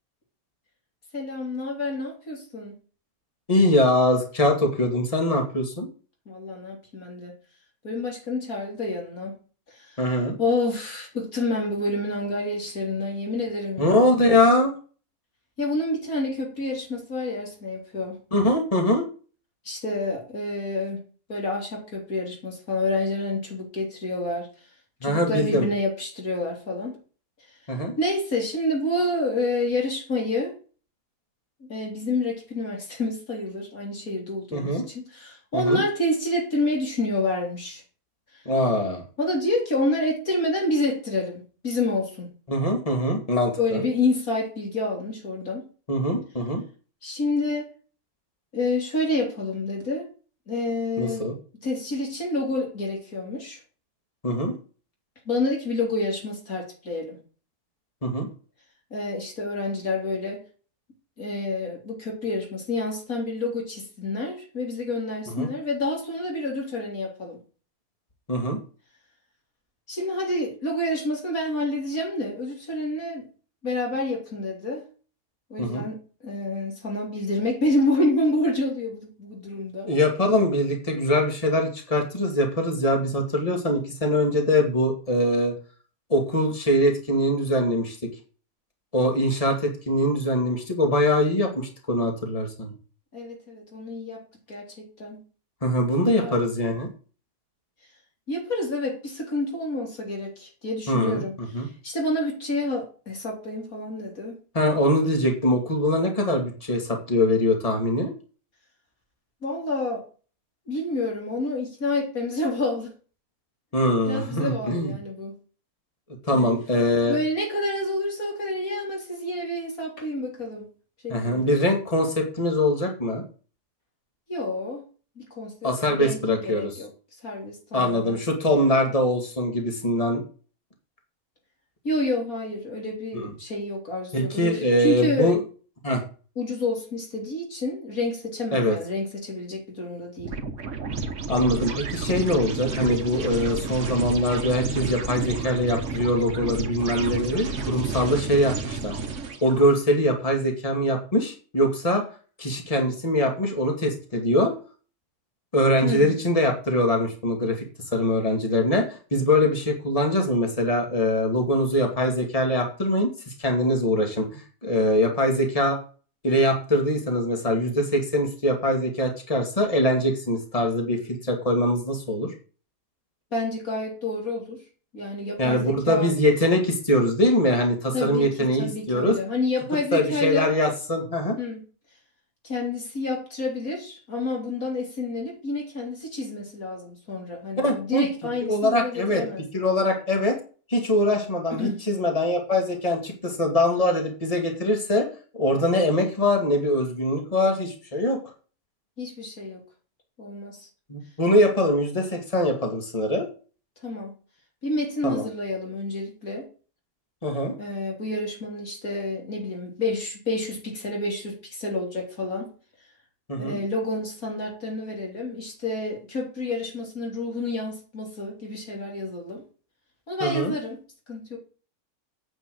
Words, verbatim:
Selam, ne haber, ne yapıyorsun? İyi ya, kağıt okuyordum. Sen ne yapıyorsun? Vallahi ne yapayım ben de. Bölüm başkanı çağırdı da yanına. Hı hı. Of, bıktım ben bu bölümün angarya işlerinden, yemin ederim Ne ya. oldu ya? Ya bunun bir tane köprü yarışması var ya, her sene yapıyor. Hı hı hı hı. İşte eee, böyle ahşap köprü yarışması falan. Öğrenciler hani çubuk getiriyorlar. Hı hı, Çubukları birbirine bildim. yapıştırıyorlar falan. Hı hı. Neyse şimdi bu eee, yarışmayı e, bizim rakip üniversitemiz sayılır. Aynı şehirde Hı olduğumuz hı. için. Hı hı. Onlar tescil ettirmeyi düşünüyorlarmış. Aa. O da diyor ki onlar ettirmeden biz ettirelim. Bizim olsun. Hı hı hı hı. Böyle Mantıklı. bir insight bilgi almış oradan. Hı hı hı hı. Şimdi e, şöyle yapalım dedi. E, Nasıl? tescil için logo gerekiyormuş. Hı hı. Bana dedi ki bir logo yarışması tertipleyelim. Hı hı. E, işte öğrenciler böyle e, bu köprü yarışmasını yansıtan bir logo çizsinler ve bize Hı hı. göndersinler ve daha sonra da bir ödül töreni yapalım. Hı hı. Şimdi hadi logo yarışmasını ben halledeceğim de ödül törenini beraber yapın dedi. O Hı hı. yüzden e, sana bildirmek benim boynumun borcu oluyor bu, bu durumda. Yapalım birlikte güzel bir şeyler çıkartırız yaparız ya. Biz hatırlıyorsan iki sene önce de bu e, okul şehir etkinliğini düzenlemiştik. O inşaat etkinliğini düzenlemiştik. O bayağı iyi yapmıştık onu hatırlarsan. Evet evet onu iyi yaptık gerçekten. Hı hı, bunu da Bayağı yaparız yani. yaparız, evet, bir sıkıntı olmasa gerek diye Hı düşünüyorum. hı hı. İşte bana bütçeyi ha- hesaplayın falan dedi. Ha, onu diyecektim. Okul buna ne kadar bütçe hesaplıyor, veriyor tahmini? Valla bilmiyorum, onu ikna etmemize bağlı. Biraz bize bağlı Hı. yani bu. Hani Tamam. Ee, böyle ne kadar az olursa o kadar iyi ama siz yine bir hesaplayın bakalım hı hı. Bir şeklinde. renk konseptimiz olacak mı? Yo, bir A, konsept serbest renk gerek bırakıyoruz. yok. Serbest Anladım. tamamen. Şu tonlarda olsun gibisinden. Yo yo hayır, öyle bir Hı. şey yok, arzusu yok. Peki Hani ee, çünkü bu Heh, ucuz olsun istediği için renk seçemez, yani evet. renk seçebilecek bir durumda değil. Anladım. Peki şey ne olacak? Hani bu e, son zamanlarda herkes yapay zeka ile yaptırıyor logoları bilmem neleri. Kurumsalda şey yapmışlar. O görseli yapay zeka mı yapmış yoksa kişi kendisi mi yapmış onu tespit ediyor. Öğrenciler Hmm. için de yaptırıyorlarmış bunu, grafik tasarım öğrencilerine. Biz böyle bir şey kullanacağız mı? Mesela e, logonuzu yapay zeka ile yaptırmayın. Siz kendiniz uğraşın. E, yapay zeka ile yaptırdıysanız mesela yüzde seksen üstü yapay zeka çıkarsa eleneceksiniz tarzı bir filtre koymamız nasıl olur? Bence gayet doğru olur. Yani yapay Yani burada biz zeka yetenek istiyoruz değil mi? Hani tasarım tabii ki yeteneği tabii ki istiyoruz. öyle. Hani yapay Tutup da bir şeyler zekayla yazsın. Hı hı. hmm, kendisi yaptırabilir ama bundan esinlenip yine kendisi çizmesi lazım sonra. Hani Hı hı. direkt Fikir aynısını bana olarak evet, getiremez. fikir olarak evet. Hiç uğraşmadan, hiç çizmeden yapay zekanın çıktısını download edip bize getirirse orada ne emek var, ne bir özgünlük var, hiçbir şey yok. Hiçbir şey yok. Olmaz. Bunu yapalım, yüzde seksen yapalım sınırı. Tamam. Bir metin Tamam. hazırlayalım öncelikle. Hı hı. Ee, bu yarışmanın işte ne bileyim beş beş yüz piksele beş yüz piksel olacak falan. Hı hı. Ee, logonun standartlarını verelim. İşte köprü yarışmasının ruhunu yansıtması gibi şeyler yazalım. Onu Hı ben hı. yazarım. Sıkıntı yok.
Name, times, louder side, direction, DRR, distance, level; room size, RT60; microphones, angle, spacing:
voice 1, 1.1-2.7 6.3-7.3 7.8-9.4 9.7-10.0 10.4-14.1 15.6-18.2 19.7-21.0 21.3-24.5 25.0-27.0 28.0-30.5 31.6-37.8 39.2-42.3 43.6-45.6 47.0-47.7 48.5-50.1 50.5-51.3 51.6-53.6 55.3-57.2 58.9-60.4 61.2-67.4 69.9-73.3 73.6-74.8 75.5-79.9 93.1-94.2 94.5-95.2 96.0-96.4 98.3-101.3 101.8-104.4 109.4-110.0 110.7-112.9 114.0-115.3 116.3-116.6 117.1-120.7 121.0-121.6 124.3-124.8 125.2-126.9 127.2-128.2 131.8-135.4 136.4-140.3 155.8-156.2 173.3-174.6 174.9-176.1 177.9-180.5 181.4-181.7 182.4-189.4 191.5-191.8 199.0-199.6 200.2-200.7 203.8-204.1 204.6-206.5 207.6-212.5 213.4-219.4 220.1-220.8 221.1-221.4, left 2 dB, 75° left, 0 dB, 4.2 m, -28 dB
voice 2, 3.5-5.9 10.0-10.4 13.8-14.7 18.3-19.0 25.0-25.7 27.7-27.9 34.5-34.8 35.5-35.8 38.5-39.0 42.5-43.8 45.9-46.6 51.0-51.3 54.2-54.5 58.0-58.3 65.3-65.5 68.3-68.6 75.6-75.8 79.9-85.5 86.1-88.0 88.9-92.7 95.6-96.9 100.9-101.2 101.5-101.7 104.5-108.1 113.7-114.9 116.3-117.2 121.1-123.2 125.6-126.7 127.7-130.2 133.2-133.3 134.1-135.4 135.8-136.0 138.5-138.8 141.3-149.0 149.4-152.1 152.4-154.5 155.5-157.6 157.9-165.8 166.2-172.3 175.4-179.2 179.9-181.4 187.6-188.1 188.4-189.2 189.5-190.4 190.7-195.1 195.3-198.2 200.9-203.3 205.0-205.2 207.2-207.5 213.3-213.6 220.2-220.5, left 1 dB, 25° left, 3 dB, 2.3 m, -23 dB
sound 1, 140.2-149.7, right 4 dB, 60° right, 1.5 m, -31 dB
9.2 x 6.3 x 7.8 m, 0.38 s
omnidirectional pair, 1.5 m